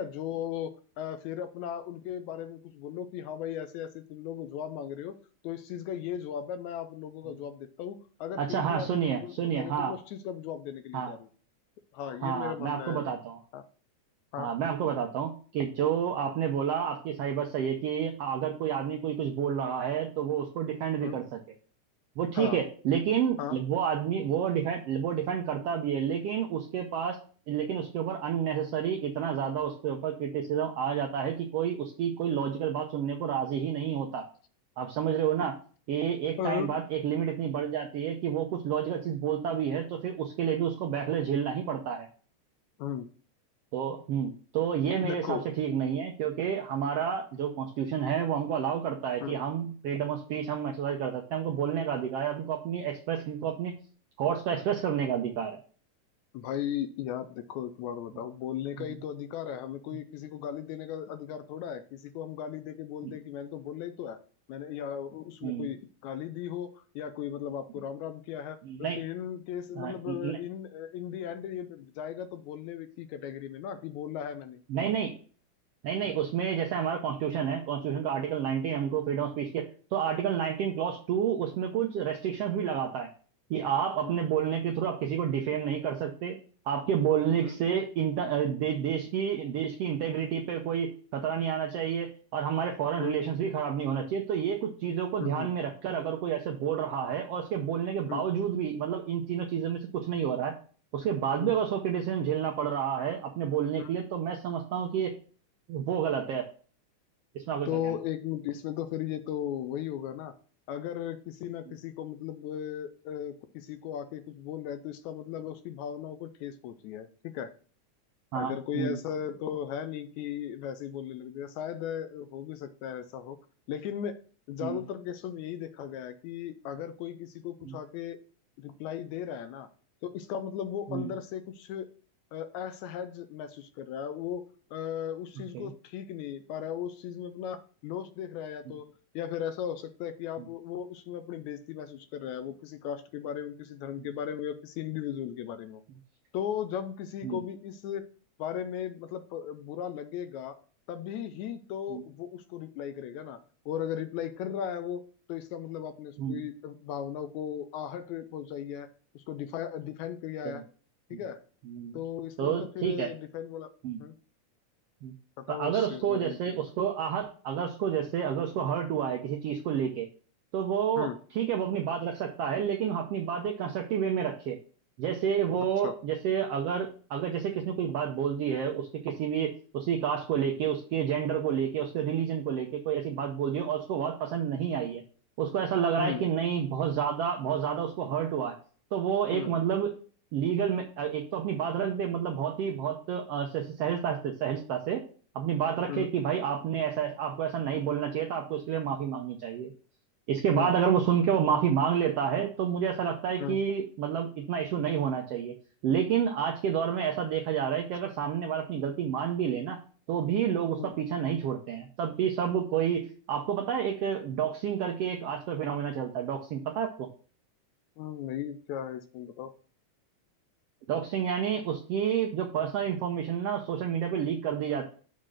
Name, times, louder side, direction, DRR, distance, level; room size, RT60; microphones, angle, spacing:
voice 1, 0.0-5.2 5.4-11.3 11.9-13.0 13.5-13.6 14.3-14.5 16.2-16.3 21.0-21.2 22.3-22.6 23.4-23.6 36.4-36.7 42.8-43.1 45.0-45.4 49.2-49.4 56.3-64.2 64.5-74.6 76.0-76.2 84.0-84.2 87.4-87.6 93.0-93.2 95.2-95.5 98.1-98.2 101.4-101.5 103.8-103.9 107.7-110.3 110.7-117.1 117.3-117.5 118.4-123.4 123.7-124.2 124.5-128.2 128.6-129.7 130.0-131.9 132.3-138.9 139.2-145.8 146.3-148.1 148.4-150.6 150.9-153.4 153.7-158.9 159.2-160.6 161.1-161.4 161.9-163.7 164.0-164.1 165.4-166.4 171.0-171.2 175.8-176.0 186.0-186.3 189.3-189.5 195.9-196.1 200.5-200.7 203.4-203.6 210.8-211.0 218.0-219.5, left 9 dB, 80° left, 11 dB, 1.8 m, -37 dB
voice 2, 8.4-9.9 10.9-11.1 12.2-13.4 14.4-21.4 22.2-27.2 27.5-34.3 34.8-35.6 35.9-42.1 43.7-53.7 54.2-55.6 58.9-59.0 63.0-63.1 65.4-65.7 68.6-69.0 69.8-70.4 74.7-75.1 75.8-83.1 83.5-86.4 86.7-100.6 100.9-105.1 105.7-106.5 107.3-107.9 111.7-111.8 118.3-119.0 124.6-124.8 127.6-127.7 130.9-131.1 135.5-135.7 140.4-140.5 144.0-144.1 147.2-147.4 151.9-152.0 156.2-156.4 160.4-160.6 161.1-161.2 161.6-162.0 162.4-163.1 163.8-164.0 165.0-165.1 165.5-170.1 170.5-174.6 175.0-185.0 185.4-188.5 188.9-189.9 190.3-195.0 195.3-199.7 200.3-205.5 205.8-209.8 210.1-217.1 220.9-224.9, right 8 dB, 85° right, 3 dB, 1.4 m, -30 dB
6.4 x 3.9 x 6.2 m, 0.42 s
omnidirectional pair, 3.6 m